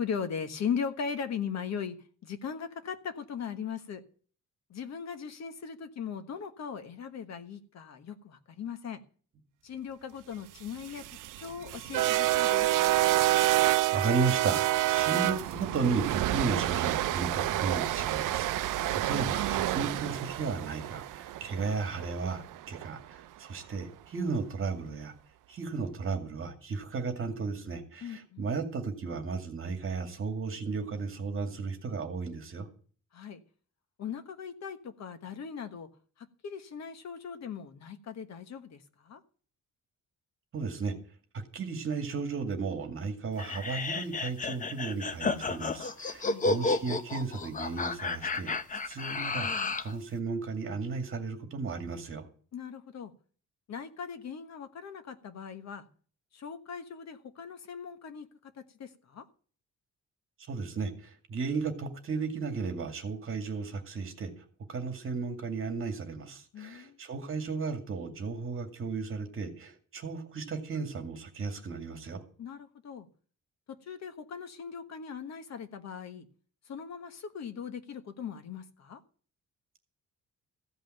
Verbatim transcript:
不良で診療科選びに迷い、時間がかかったことがあります。自分が受診するときもどの科を選べばいいかよくわかりません。診療科ごとの違いや特徴を教えてください。わかりました。診療科ごとに得意な症状が見たことが違います。例えば、痛風咳はないか、怪我や腫れは外科、そして皮膚のトラブルや皮膚のトラブルは皮膚科が担当ですね。うん、迷ったときはまず内科や総合診療科で相談する人が多いんですよ。はい。お腹が痛いとかだるいなど、はっきりしない症状でも内科で大丈夫ですか？そうですね。はっきりしない症状でも内科は幅広い体調不良に対応しています。認識や検査で原因を探して、必要なら他の専門家に案内されることもありますよ。なるほど。内科で原因がわからなかった場合は、紹介状で他の専門家に行く形ですか？そうですね。原因が特定できなければ紹介状を作成して他の専門家に案内されます。うん、紹介状があると情報が共有されて重複した検査も避けやすくなりますよ。なるほど。途中で他の診療科に案内された場合、そのまますぐ移動できることもありますか？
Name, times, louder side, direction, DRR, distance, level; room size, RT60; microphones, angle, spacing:
voice 1, 0.0-4.0 4.7-9.0 9.6-11.0 11.4-12.7 18.7-18.9 28.0-28.4 33.1-33.4 34.0-35.9 36.2-39.2 46.2-46.4 52.5-53.1 53.7-55.8 56.3-59.2 66.5-67.0 72.4-73.1 73.9-76.3 76.7-79.0, left 7 dB, 60° left, 9 dB, 1.3 m, -39 dB
sound 1, 10.7-22.9, right 15 dB, 85° right, 0.5 m, -28 dB
voice 2, 13.9-25.1 25.5-32.7 40.5-40.9 41.5-49.5 49.8-52.2 60.5-64.3 64.7-72.2, right 4 dB, 40° right, 6 dB, 2.3 m, -34 dB
sound 2, 43.4-49.9, left 3 dB, 25° left, 0.8 m, -32 dB
15.0 x 5.5 x 9.0 m, 0.43 s
wide cardioid pair, 175°, 31 cm